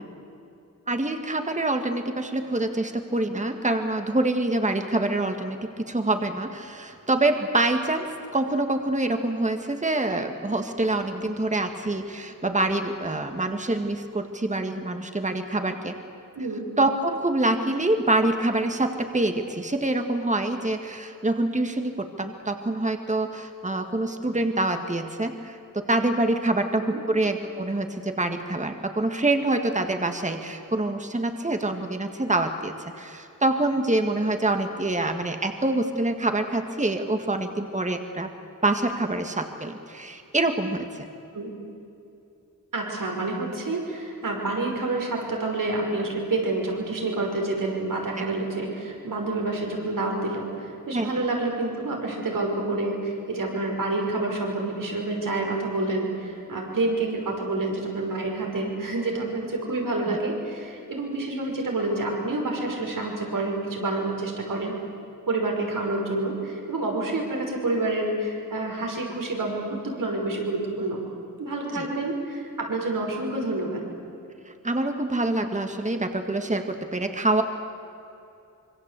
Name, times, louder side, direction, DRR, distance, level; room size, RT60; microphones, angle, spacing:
voice 1, 0.9-16.0 16.8-38.3 38.6-41.1 48.2-48.3 50.9-51.1 60.1-60.2 71.7-71.9 74.5-77.4, right 2 dB, 20° right, 6 dB, 1.8 m, -26 dB
voice 2, 16.4-16.7 26.8-27.0 41.3-41.5 42.7-64.8 65.3-71.0 71.4-73.8, right 2 dB, 80° right, 0 dB, 5.5 m, -28 dB
25.5 x 23.5 x 8.3 m, 2.8 s
wide cardioid pair, 85°, 32 cm